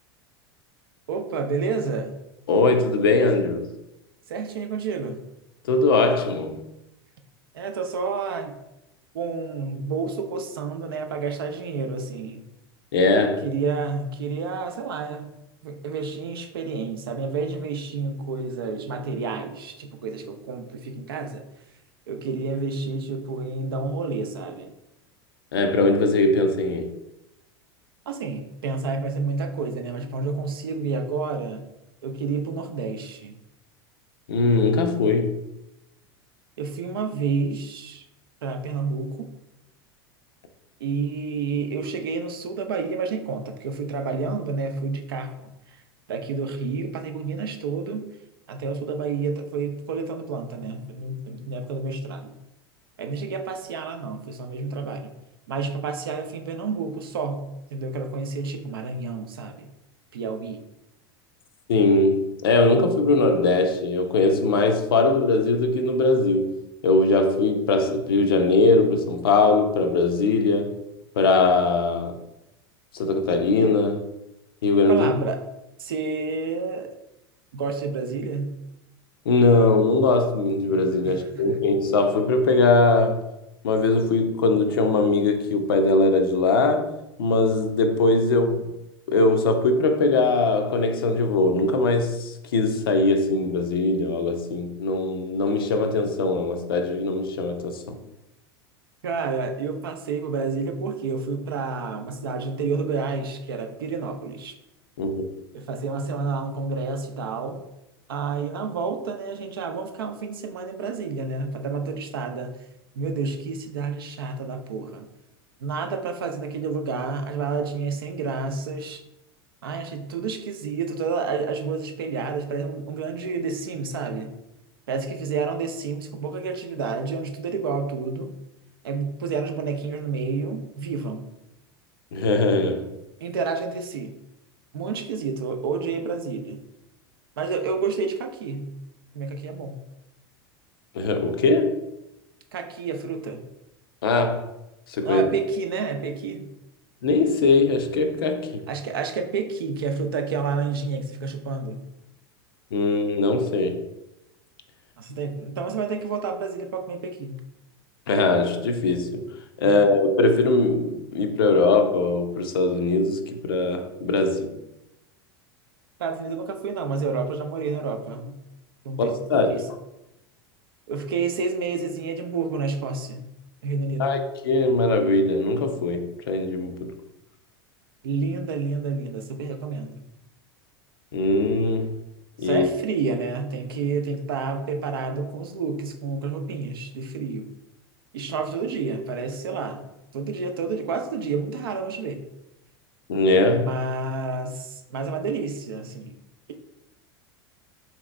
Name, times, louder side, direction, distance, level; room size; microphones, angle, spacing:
voice 1, 1.1-2.1 4.3-5.2 7.5-8.5 9.1-12.4 13.4-15.3 15.6-21.4 22.1-24.7 28.1-31.6 32.0-33.3 36.6-38.0 38.4-39.3 40.8-45.8 46.1-48.0 48.5-52.3 53.0-55.1 55.5-57.4 57.7-59.7 60.1-60.6 74.9-75.4 75.8-76.9 77.5-78.6 81.0-81.6 99.0-104.5 105.5-107.6 108.1-112.6 113.0-115.1 115.6-119.0 119.6-124.3 124.9-128.3 128.8-131.3 133.2-134.1 134.7-136.6 137.4-138.7 139.1-139.8 142.5-143.5 145.0-146.5 148.7-151.8 155.0-157.4 159.6-159.8 166.0-168.4 168.8-169.1 169.5-169.7 170.9-173.3 173.6-174.2 178.0-180.0 182.4-187.5 188.1-189.9 190.1-192.2 193.5-196.1, right 4 dB, 65° right, 0.5 m, -29 dB
voice 2, 2.5-3.7 5.7-6.6 12.9-13.5 25.5-26.9 34.3-35.4 61.7-70.8 71.2-72.2 72.9-74.1 74.6-75.1 79.3-83.2 83.6-86.9 87.2-88.7 89.1-98.0 105.0-105.3 132.1-132.9 140.9-141.8 144.0-144.5 144.9-145.2 147.0-148.6 152.7-153.8 158.1-159.3 159.6-164.6 169.0-169.5 174.0-176.9 181.1-182.0 182.4-182.7 193.1-193.7, left 3 dB, 65° left, 0.5 m, -21 dB
3.8 x 2.9 x 3.2 m
figure-of-eight pair, 80°, 13 cm